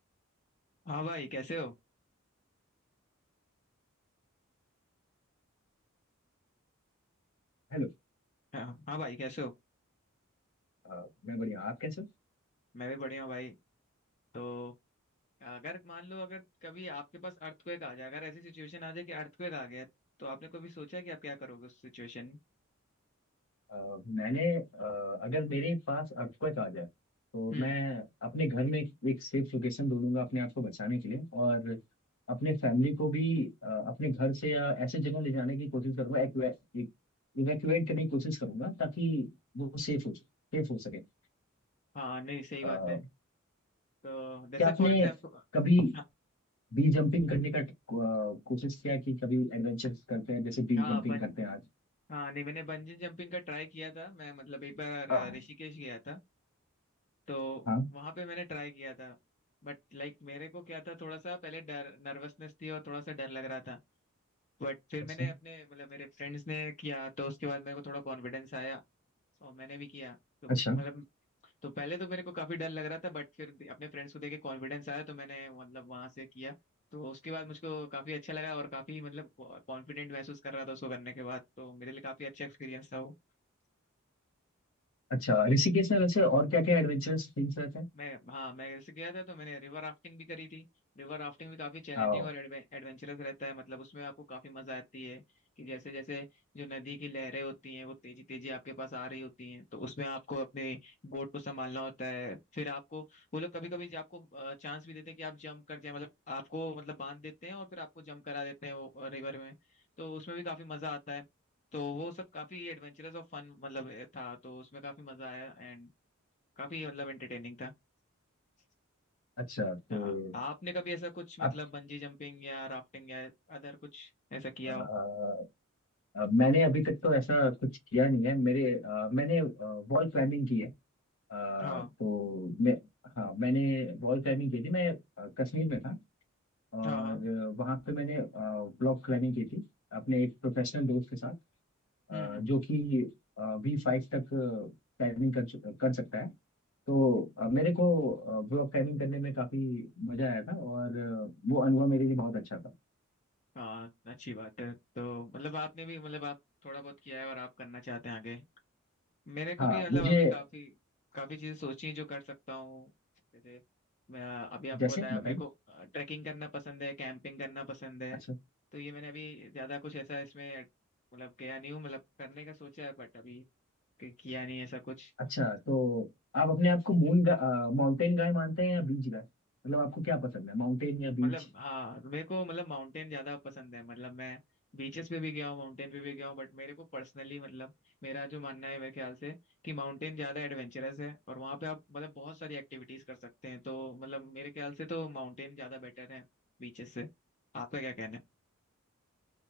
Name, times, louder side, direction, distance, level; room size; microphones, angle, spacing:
voice 1, 0.9-1.7 8.5-9.5 12.7-13.5 14.3-14.7 15.4-19.9 20.2-22.4 27.5-27.8 41.9-43.0 44.0-45.1 45.9-46.0 50.8-51.3 52.1-56.2 57.3-59.2 59.6-63.8 64.6-68.8 69.4-70.2 70.4-70.5 70.8-71.0 71.4-76.5 76.9-83.1 87.9-90.7 91.0-95.2 95.6-96.3 96.5-109.5 110.0-111.2 111.7-115.9 116.6-117.7 119.9-124.9 131.6-131.9 136.8-137.3 142.1-142.5 153.5-156.3 156.6-158.4 159.3-160.7 161.1-162.9 163.4-163.6 164.1-168.2 168.7-170.7 171.1-173.5 174.0-175.1 181.2-184.4 184.7-187.7 188.0-189.4 189.6-196.2 196.6-197.1 197.5-198.2, left 1 dB, 35° left, 0.6 m, -41 dB
voice 2, 10.8-12.1 23.7-26.9 27.3-31.8 32.3-36.9 37.3-39.3 39.5-40.1 40.5-41.0 42.6-43.0 44.6-45.1 45.5-46.0 46.7-51.6 55.1-55.4 57.7-57.9 65.2-65.3 70.5-70.8 85.1-87.9 92.0-92.3 119.4-120.4 121.4-121.5 124.6-125.5 126.1-130.7 131.3-132.8 133.2-136.0 136.7-139.6 139.9-141.3 142.1-143.1 143.4-144.7 145.0-146.3 146.9-152.7 159.6-160.4 164.8-165.4 175.3-176.1 176.3-179.2 179.6-181.3, left 1 dB, 85° left, 0.9 m, -30 dB
2.3 x 2.2 x 2.9 m
head